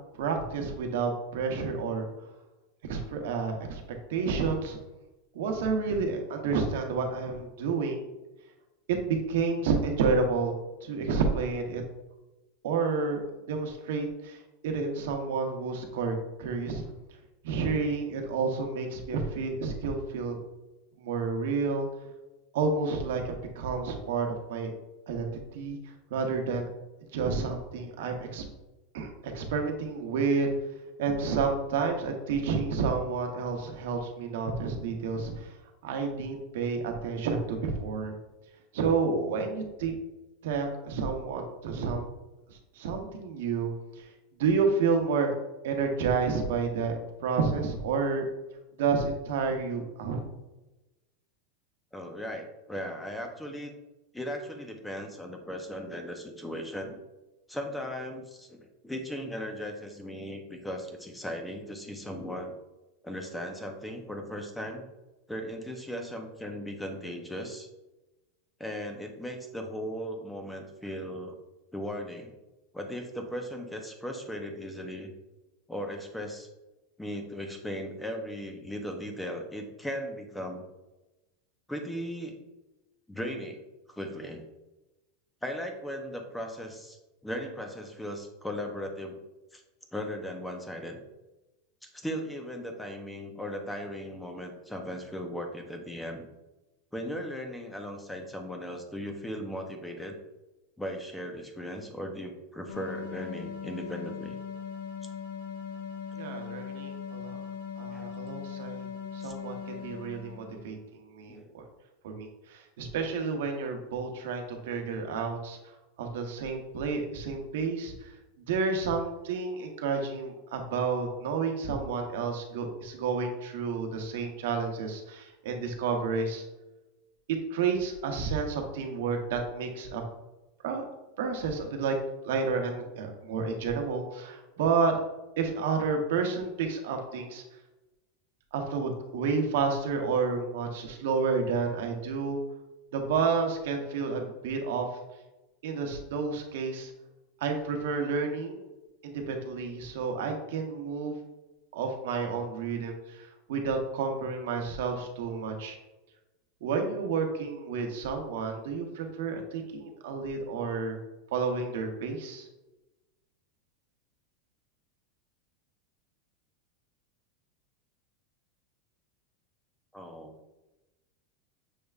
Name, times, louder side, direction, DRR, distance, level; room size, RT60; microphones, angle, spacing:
voice 1, 0.2-2.3 2.9-3.8 4.1-4.8 5.3-8.1 9.1-10.5 10.8-11.8 12.6-13.2 13.5-16.8 17.4-20.4 21.0-21.9 22.5-24.7 25.1-26.7 27.1-28.4 28.9-30.5 31.0-35.5 35.8-38.1 38.7-39.9 40.4-42.0 42.5-43.7 44.0-44.1 44.4-45.3 45.6-48.2 48.8-50.2 106.2-107.4 107.8-108.9 109.1-111.6 112.0-115.6 116.0-118.1 118.5-126.4 127.3-130.0 130.6-130.8 131.2-131.9 132.2-135.0 135.4-137.4 138.5-142.4 142.9-144.9 145.6-146.9 147.4-148.6 149.0-151.2 151.7-155.8 156.6-161.0 161.3-162.5, right 5 dB, 75° right, 3 dB, 0.8 m, -30 dB
voice 2, 51.9-53.7 54.1-57.0 57.5-62.5 63.0-64.9 65.3-67.7 68.6-71.4 71.7-72.3 72.7-75.1 75.7-76.5 77.0-80.6 81.7-82.4 83.1-83.6 84.0-84.4 85.4-87.0 87.2-89.2 89.5-89.6 89.9-91.0 91.8-96.3 96.9-100.2 100.8-104.4 107.9-108.1 108.6-108.7 109.2-109.5 111.3-111.5 169.9-170.3, equal, 5° left, 4 dB, 0.6 m, -37 dB
sound 1, 102.7-110.8, left 7 dB, 85° left, 0.6 m, -40 dB
6.4 x 3.3 x 2.4 m, 1.0 s
supercardioid pair, 145°, 0 cm